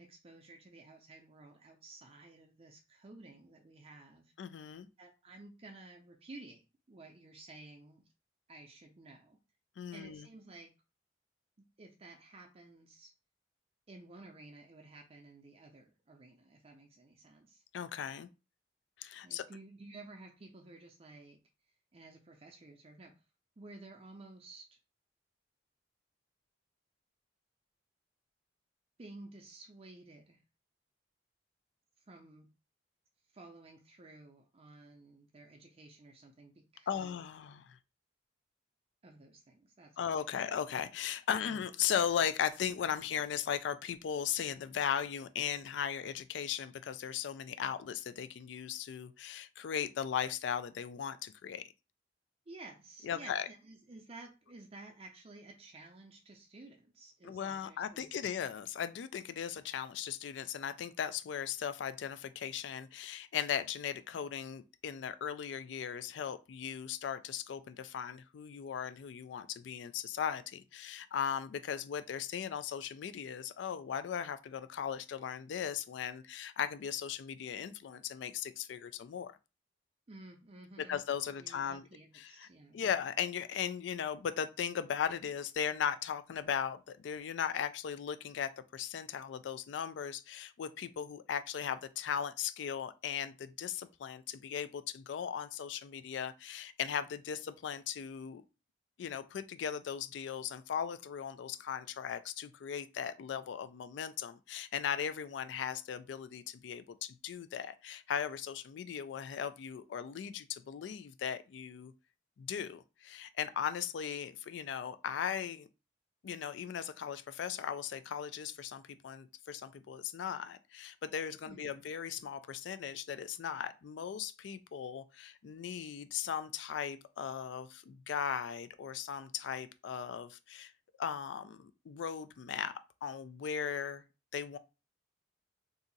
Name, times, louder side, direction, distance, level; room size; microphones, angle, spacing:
voice 1, 0.0-4.3 5.0-6.6 6.9-8.0 8.5-9.4 9.9-10.7 11.8-13.1 13.9-17.6 19.2-21.4 21.9-23.2 23.6-24.8 29.0-30.4 32.1-32.5 33.3-37.2 39.0-40.0 41.4-41.7 52.5-58.2 59.6-59.7 80.1-81.0 81.4-82.8 121.5-121.9, right 2 dB, 35° right, 0.5 m, -53 dB
voice 2, 4.4-4.9 9.8-10.3 17.7-18.3 19.0-19.4 36.9-37.8 40.0-51.6 53.0-53.5 57.2-79.3 80.9-81.8 82.1-82.5 82.7-98.4 99.0-111.9 112.4-115.7 116.2-130.7 131.0-132.7 133.0-134.0 134.3-134.6, left 8 dB, 75° left, 0.3 m, -37 dB
2.7 x 2.5 x 3.9 m
head